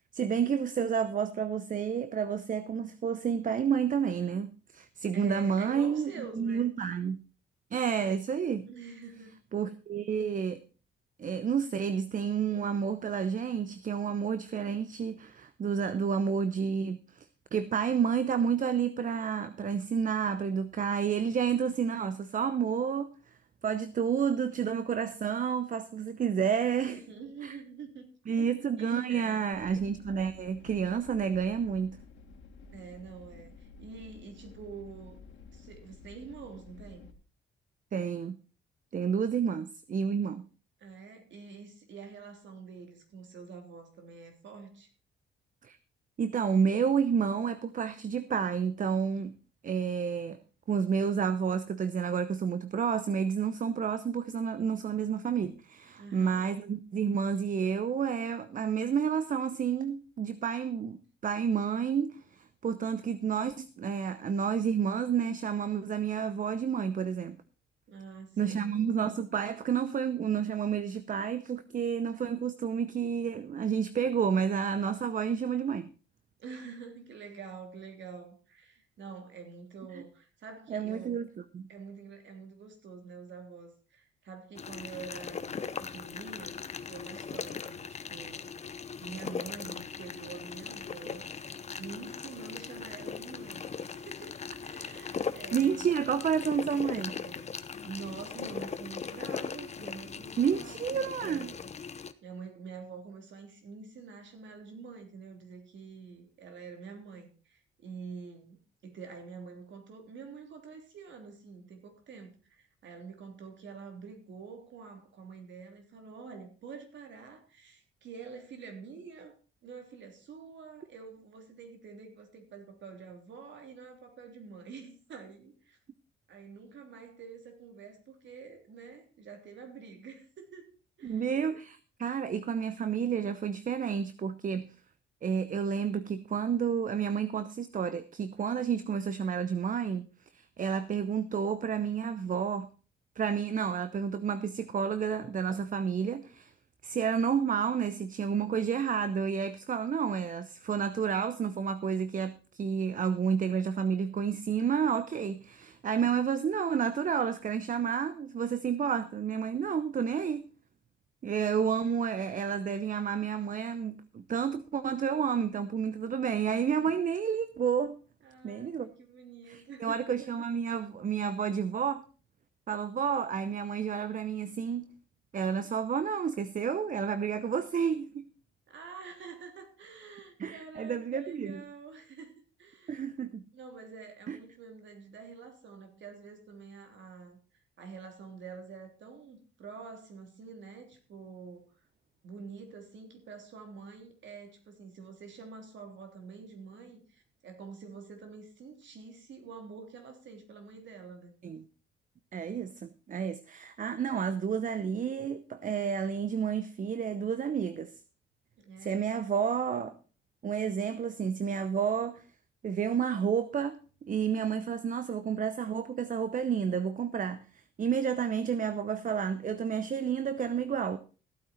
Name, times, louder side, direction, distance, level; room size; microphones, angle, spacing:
voice 1, 0.1-7.2 7.7-8.7 9.5-10.6 11.2-23.1 23.6-27.0 27.4-27.6 28.3-32.0 37.9-38.4 38.9-40.4 45.6-45.8 46.2-49.3 49.6-50.4 50.7-67.4 68.4-75.9 79.9-80.0 80.7-81.3 81.5-81.7 95.5-97.2 100.4-101.5 131.0-134.7 135.2-140.1 140.3-142.7 143.2-146.5 146.8-160.4 161.2-168.0 168.4-168.9 169.5-172.0 172.7-174.9 175.3-178.2 180.4-181.6 182.9-183.4 184.3-184.4 201.4-201.6 202.3-207.9 208.8-209.9 210.4-212.2 212.6-213.8 214.0-217.4 217.8-221.0, right 7 dB, 40° right, 0.7 m, -30 dB
voice 2, 5.1-6.7 8.7-9.4 26.8-28.4 28.8-29.5 32.7-35.2 35.5-37.1 40.8-44.9 56.0-56.5 67.9-68.7 76.4-81.2 81.7-86.6 86.9-88.4 89.0-91.3 91.8-95.9 97.1-119.4 119.6-125.8 126.3-130.7 131.0-131.3 168.2-170.1 178.7-183.0 183.5-187.4 187.8-191.7 192.2-201.3 208.6-209.1, right 5 dB, 65° right, 3.3 m, -47 dB
sound 1, 29.5-37.1, left 5 dB, 65° left, 2.2 m, -52 dB
sound 2, 84.6-102.1, left 6 dB, 35° left, 0.8 m, -39 dB
15.0 x 8.9 x 4.4 m
cardioid pair, 90°, 20 cm